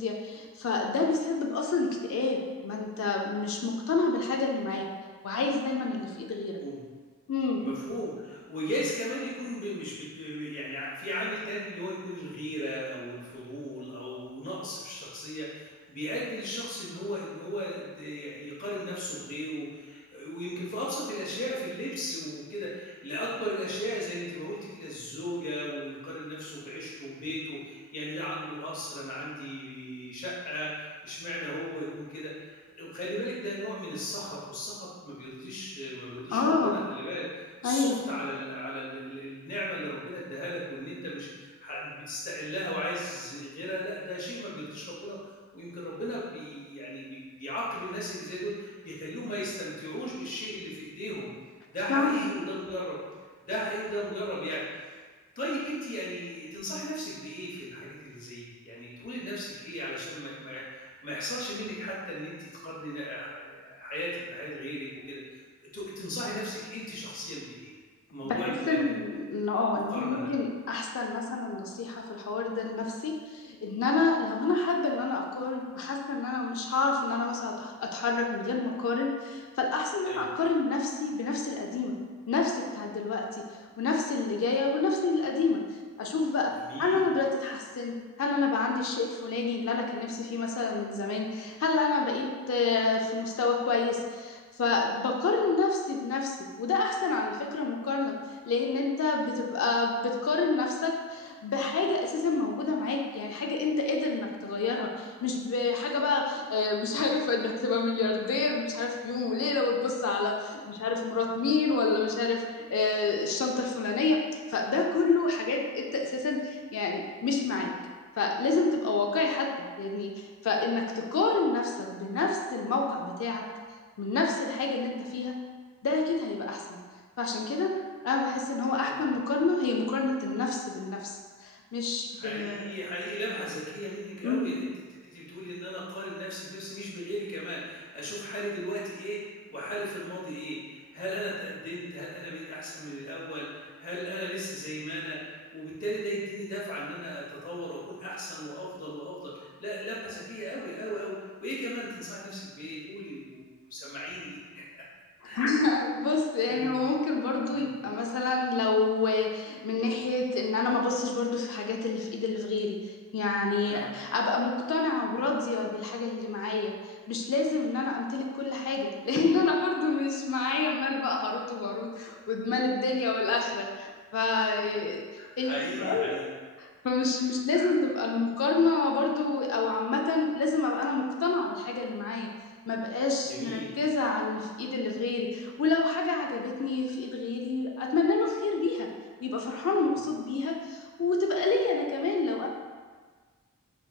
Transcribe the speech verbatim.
فده بيسبب أصلًا اكتئاب، ما أنت مش مقتنع بالحاجة اللي معاك، وعايز دايمًا اللي في إيد غيرك. إمم. مفهوم، وجايز كمان يكون ب مش بت يعني ع في عامل تاني اللي هو يكون الغيرة أو الفضول أو نقص في الشخصية، بيأدي للشخص إن هو إن هو د يقارن نفسه بغيره، ويمكن في أبسط الأشياء في اللبس وكده، لأكبر الأشياء زي أنتِ ما قُلتِ كده الزوجة ويقارن نفسه بعيشته وبيته، يعني ده عنده قصر أنا عندي شقة، اشمعنى هو يكون كده؟ وخلّي بالِك ده نوع من السخط، والسخط ما بيرضيش ما بيرضيش ربنا آه، خلّي بالِك، السُخط أيوه. على ال على ال ال النعمة اللي ربنا ادّاها لك وإن أنت مش ح بتستقلّها وعايز غيرها، لأ ده شيء ما بيرضيش ربنا، ويمكن ربنا بي يعني بي بيعاقب الناس اللي زي دول، بيخلّيهم ما يستمتعوش بالشيء اللي في إيديهم، ده حقيقي صح. وده مجرّب، ده حقيقي وده مجرّب يعني. طيب أنتِ يعني تنصحي نفسِك بإيه في الحاجات اللي زي دي؟ يعني تقولي لنفسِك إيه علشان ما ما ما يحصلش منِّك حتى إن أنتِ تقارني ن ح حياتِك بحياة غيرِك وكده، ت تنصحي نفسِك أنتِ شخصيًا بإيه؟ في موضوع باحس ال ال إن آه، إن أنا المقارنة ده؟ ممكن أحسن مثلًا نصيحة في الحوار ده لنفسي، إن أنا لو أنا حابة إن أنا أقارن وحاسة إن أنا مش هاعرف إن أنا مثلًا أتح أتحرّك من غير ما أقارن، فالأحسن إن أنا أيوه، أقارن نفسي بنفسي القديمة، نفسي بتاعة دلوقتي، ونفسي اللي جاية، ونفسي القديمة، أشوف بقى هل أنا جميل، دلوقتي اتحسنت؟ هل أنا بقى عندي الشيء الفلاني اللي أنا كان نفسي فيه مثلًا من زمان؟ هل أنا بقيت آه، في مستوى كويس؟ فباقارن نفسي بنفسي، وده أحسن على فكرة مقارنة، لإن أنت بتبقى بتقارن نفسك بحاجة أساسًا موجودة معاك، يعني حاجة أنت قادر إنك تغيّرها، مش بحاجة بقى آآ مش عارف إنك تبقى ملياردير مش عارف في يوم وليلة وتبُص على مش عارف مرات مين والّا مش عارف آآ الشنطة الفلانية، فده كلّه حاجات أنت أساسًا يعني مش معاك، فلازم تبقى واقعي حتى، يعني فإنك تقارن نفسك بنفس الموقع بتاعك من نفس الحاجة اللي أنت فيها، ده أكيد هيبقى أحسن. فعشان كده أنا باحس إن هو أحسن مقارنة هي مقارنة النفس بالنفس، مش بال حقيقي، حقيقي لمحة ذكية منِّك إمم، أوي، أنتِ بت أنتِ بتقولي إن أنا أقارن نفسي بنفسي مش بغيري كمان، أشوف حالي دلوقتي إيه وحالي في الماضي إيه، هل أنا اتقدمت، هل أنا بقيت أحسن من الأول، هل أنا لسه زي ما أنا، وبالتالي ده يدّيني دفعة إن أنا أتطوّر وأكون أحسن وأفضل وأفضل، لأ لمحة ذكية أوي، أوي، أوي، وإيه كمان تنصحي نفسِك بإيه؟ قولي و وسمّعيني. بُص يعني هو ممكن برضه يبقى مثلًا لو من ناحية إن أنا ما ابُصّش برضه في الحاجات اللي في إيد اللي في غيري، يعني آه، أبقى مقتنعة وراضية بالحاجة اللي معايا، مش لازم إن أنا أمتلك كل حاجة، لإن أنا برضه مش معايا مال بقى هاروت وماروت وجمال الدنيا والآخرة، ف ال حقيقي، آه. حقيقي. فمش مش لازم تبقى المقارنة برضه أو عامةً لازم أبقى أنا مقتنعة بالحاجة اللي معايا، ما ابقاش جميل. مركّزة على اللي في إيد اللي في غيري، ولو حاجة عجبتني في إيد غيري أتمنى له الخير بيها، يبقى فرحان ومبسوط بيها، وتبقى ليّا أنا كمان لو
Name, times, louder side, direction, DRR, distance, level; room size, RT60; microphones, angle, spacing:
voice 1, 0.0-4.9 5.2-6.6 7.3-7.6 36.3-36.7 37.6-38.0 51.9-52.3 68.2-81.9 82.3-83.2 83.8-85.6 86.0-86.5 86.8-98.1 98.5-114.2 114.5-117.7 118.2-119.5 119.8-123.4 124.0-125.3 125.8-126.8 127.2-127.7 128.0-131.2 131.4-132.6 134.2-134.6 155.3-162.8 163.1-175.0 175.4-176.2 176.6-182.3 182.7-188.9 189.2-192.5, left 4 dB, 75° left, 1 dB, 0.4 m, -28 dB
voice 2, 7.6-45.2 45.5-51.3 51.7-53.0 53.4-54.6 55.4-65.2 65.6-67.7 68.1-69.0 69.9-70.3 80.1-80.3 86.6-87.1 128.8-129.0 132.2-134.6 135.0-154.8 155.2-155.5 156.5-156.7 157.5-157.7 163.6-163.9 175.2-176.3 177.5-177.7 183.2-183.7, equal, 40° left, -5 dB, 0.8 m, -36 dB
4.4 x 2.5 x 2.2 m, 1.5 s
head